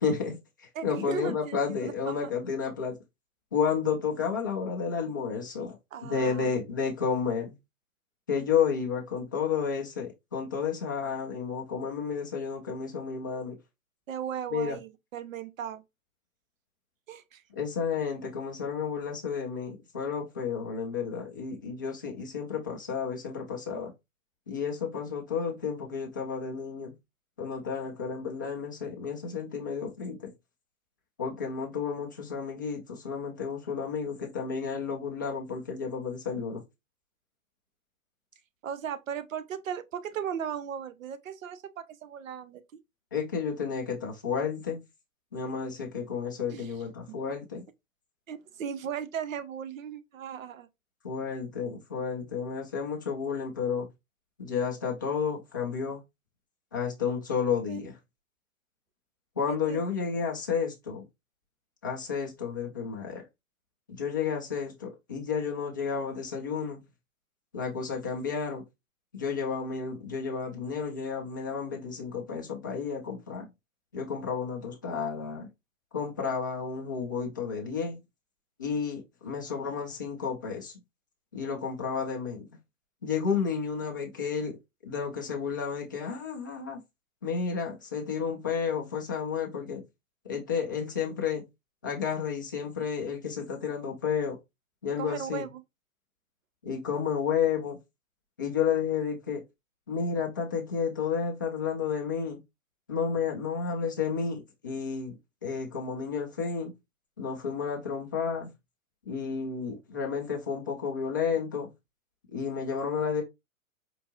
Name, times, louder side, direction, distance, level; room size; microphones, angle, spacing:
voice 1, 0.0-3.0 3.5-5.8 6.0-7.6 8.3-13.6 14.5-14.8 17.5-23.9 24.5-26.9 27.4-30.3 31.2-36.6 43.1-44.8 45.3-47.6 51.0-53.9 54.4-56.0 56.7-58.0 59.4-61.0 61.8-63.2 63.9-66.8 67.5-68.6 69.1-73.5 73.9-75.5 75.9-78.0 78.6-80.7 81.3-82.5 83.0-84.6 84.8-86.8 87.2-89.8 90.2-91.4 91.8-94.4 94.8-95.5 96.6-97.8 98.4-99.4 99.9-102.4 102.9-106.7 107.2-108.5 109.1-111.7 112.3-113.2, left 6 dB, 15° left, 0.3 m, -31 dB
voice 2, 0.7-2.3 5.9-6.5 14.1-15.8 17.1-17.4 38.6-42.6 46.5-46.7 48.3-50.7 57.7-57.8 59.5-59.8 95.0-95.5, right 8 dB, 70° right, 0.6 m, -37 dB
4.5 x 2.5 x 2.8 m
hypercardioid pair, 130°, 42 cm